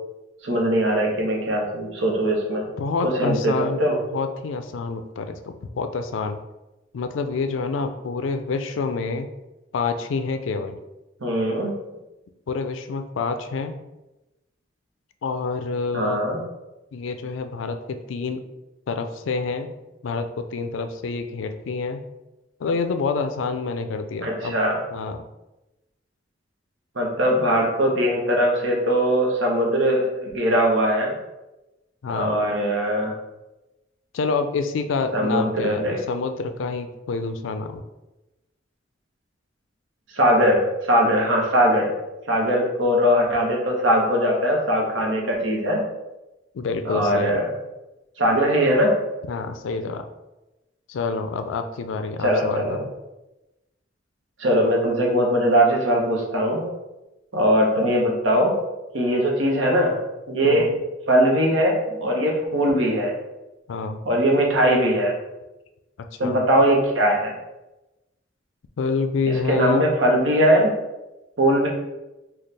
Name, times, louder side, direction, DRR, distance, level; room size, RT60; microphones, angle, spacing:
voice 1, 0.4-2.7 3.0-4.0 11.2-11.8 15.9-16.4 24.2-24.8 26.9-31.1 32.1-33.1 35.1-36.0 40.1-41.9 42.3-45.8 46.8-47.5 48.2-49.0 52.2-52.8 54.4-56.6 57.3-58.5 58.9-60.0 60.3-60.7 61.1-63.1 64.0-65.1 66.2-67.3 69.5-70.7 71.4-71.7, equal, 80° right, -1 dB, 0.9 m, -20 dB
voice 2, 2.8-3.8 4.1-6.4 6.9-9.3 9.7-10.8 12.5-13.7 15.2-16.2 16.9-18.4 18.9-19.7 20.0-22.0 22.6-24.6 24.9-25.2 32.0-32.5 34.1-37.8 46.5-47.4 49.3-50.1 50.9-52.8 60.4-60.8 63.7-64.0 66.2-66.4 68.8-69.8, left 4 dB, 80° left, 7 dB, 0.4 m, -27 dB
4.1 x 2.3 x 3.3 m, 1.0 s
head